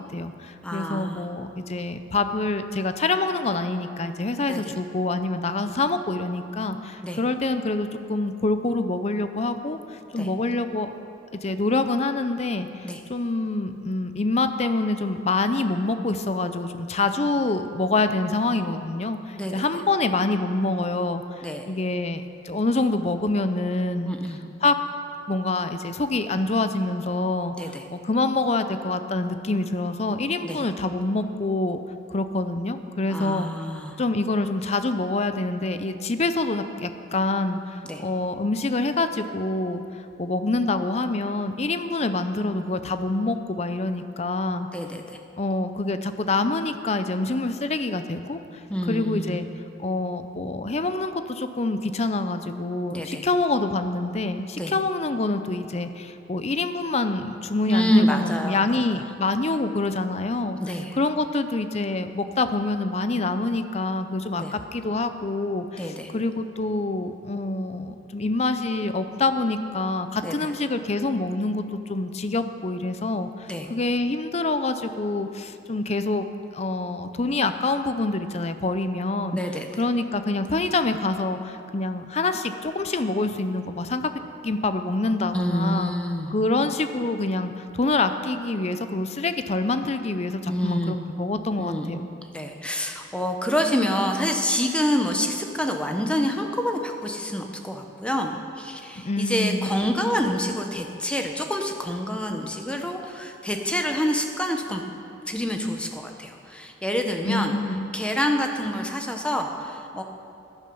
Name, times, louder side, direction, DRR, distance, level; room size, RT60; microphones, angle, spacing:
voice 1, 0.0-10.9 11.4-24.2 24.6-24.8 25.3-31.8 32.1-33.5 34.0-39.8 40.2-44.7 45.4-48.4 48.9-49.4 49.8-60.6 60.9-76.3 76.5-79.4 79.8-84.1 84.4-85.9 86.3-92.1 99.0-99.7 107.2-107.9, left 2 dB, 40° left, 10 dB, 0.6 m, -26 dB
voice 2, 0.6-1.2 4.5-4.6 7.0-7.2 10.2-10.3 12.8-13.0 19.4-19.6 21.4-21.6 24.0-24.4 27.5-27.8 30.4-30.6 33.1-34.0 37.8-38.0 44.7-45.2 48.7-49.4 52.9-53.2 54.6-54.7 57.7-59.0 60.6-61.0 64.4-64.5 65.8-66.1 70.2-70.5 73.5-73.7 79.3-79.7 85.3-86.3 90.5-91.0 91.6-91.9 92.3-104.8 105.3-107.5 107.9-110.0, equal, 5° left, 3 dB, 1.0 m, -27 dB
14.5 x 10.5 x 5.5 m, 2.6 s
head